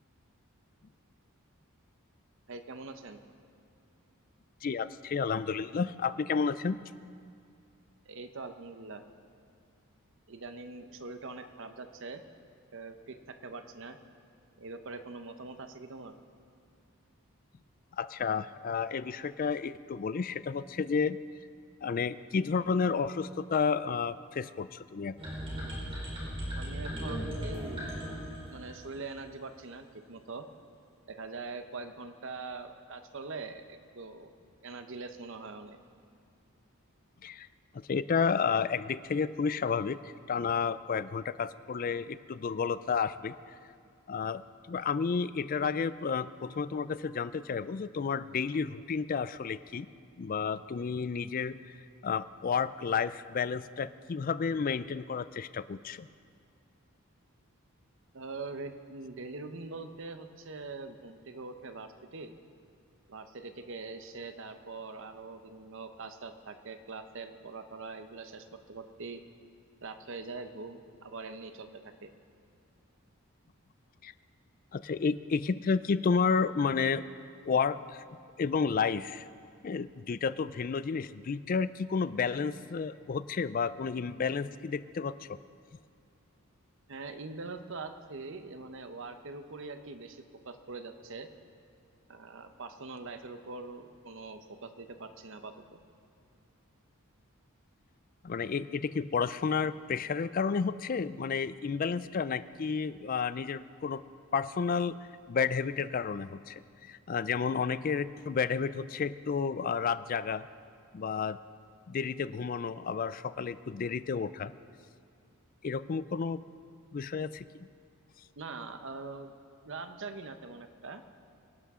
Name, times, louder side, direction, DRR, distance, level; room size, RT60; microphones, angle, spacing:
voice 1, 2.5-3.2 8.1-9.0 10.3-12.2 12.7-14.0 14.6-16.2 26.5-28.0 28.5-30.5 31.1-34.3 34.6-35.8 58.1-62.4 63.1-69.2 69.8-72.1 86.9-91.3 92.1-95.8 118.4-119.3 119.6-121.0, right 3 dB, 55° right, 8 dB, 0.9 m, -43 dB
voice 2, 4.6-6.8 18.0-21.2 21.8-25.1 37.2-37.5 37.7-43.5 44.1-44.4 44.7-49.9 50.2-51.8 52.0-56.1 74.0-74.1 74.7-77.0 77.5-78.0 78.4-79.3 79.6-85.4 98.2-104.0 104.3-104.9 105.3-110.5 110.9-111.4 111.9-114.5 115.6-116.4 116.9-117.5, left 5 dB, 40° left, 15 dB, 0.3 m, -31 dB
sound 1, 25.2-29.1, equal, 25° right, 4.5 m, -37 dB
23.5 x 11.5 x 3.7 m, 2.5 s
head